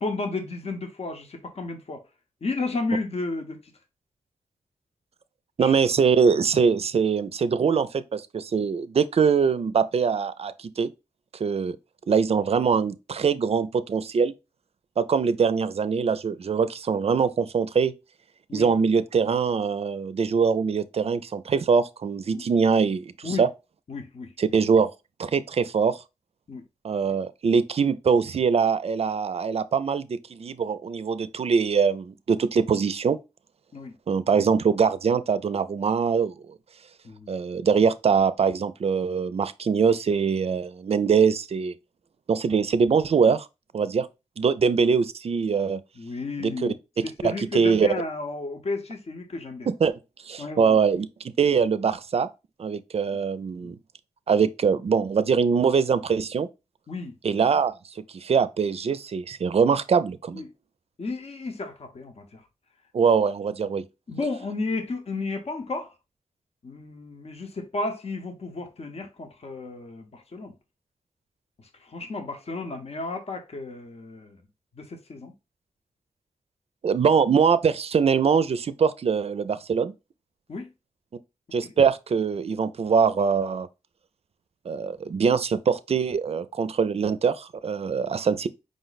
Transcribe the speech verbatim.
pendant des dizaines de fois, je ne sais pas combien de fois. Il n'a jamais eu de, de titre. Non, mais c'est drôle, en fait, parce que c'est dès que Mbappé a, a quitté, que là, ils ont vraiment un très grand potentiel, pas comme les dernières années. Là, je, je vois qu'ils sont vraiment concentrés. Ils ont un milieu de terrain, euh, des joueurs au milieu de terrain qui sont très forts, comme Vitinha et, et tout oui, ça. Oui, oui. C'est des joueurs très, très forts. Oui. Euh, L'équipe aussi, elle a, elle a, elle a pas mal d'équilibre au niveau de, tous les, euh, de toutes les positions. Oui. Euh, par exemple, au gardien, tu as Donnarumma. Euh, derrière, tu as par exemple Marquinhos et euh, Mendes. Et... Donc, c'est des, des bons joueurs, on va dire. Dembélé aussi, euh, oui, dès qu'il dès a quitté. Euh... Au P S G, c'est lui que j'aime bien. ouais, ouais, ouais. Il a quitté le Barça avec, euh, avec euh, bon, on va dire, une mauvaise impression. Oui. Et là, ce qu'il fait à P S G, c'est remarquable quand même. Oui. Il, il s'est rattrapé, on va dire. Ouais, ouais, on va dire oui. Bon, on n'y est, est pas encore, mais je ne sais pas s'ils vont pouvoir tenir contre euh, Barcelone. Parce que franchement, Barcelone, la meilleure attaque euh, de cette saison. Bon, moi, personnellement, je supporte le, le Barcelone. Oui. J'espère qu'ils vont pouvoir euh, euh, bien se porter euh, contre l'Inter euh, à San Siro.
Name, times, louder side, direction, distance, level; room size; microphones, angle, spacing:
voice 1, 0.0-2.0 2.4-3.7 5.6-5.7 8.6-8.7 18.5-18.8 22.3-22.4 23.2-23.4 23.9-24.3 26.5-26.6 33.7-33.9 37.0-37.3 43.8-43.9 46.0-46.7 47.0-49.7 50.4-50.8 53.6-53.7 56.9-57.1 60.3-60.5 61.0-62.4 64.1-65.9 66.6-70.5 71.8-74.4 74.7-75.3 80.5-80.7, left 3 dB, 55° left, 0.8 m, -33 dB
voice 2, 5.6-10.9 11.4-11.8 12.1-14.3 15.0-17.9 18.5-23.5 24.4-24.9 25.2-26.0 26.8-33.2 34.1-36.4 37.3-41.7 42.3-43.5 43.7-44.1 44.4-45.8 46.4-47.9 49.7-49.9 50.3-51.1 51.4-52.3 52.6-53.8 54.3-56.5 57.2-57.7 58.1-60.4 62.9-63.8 76.8-79.9 81.5-83.7 84.7-88.5, right 6 dB, 55° right, 0.4 m, -23 dB
5.0 x 2.1 x 3.9 m
cardioid pair, 60°, 13 cm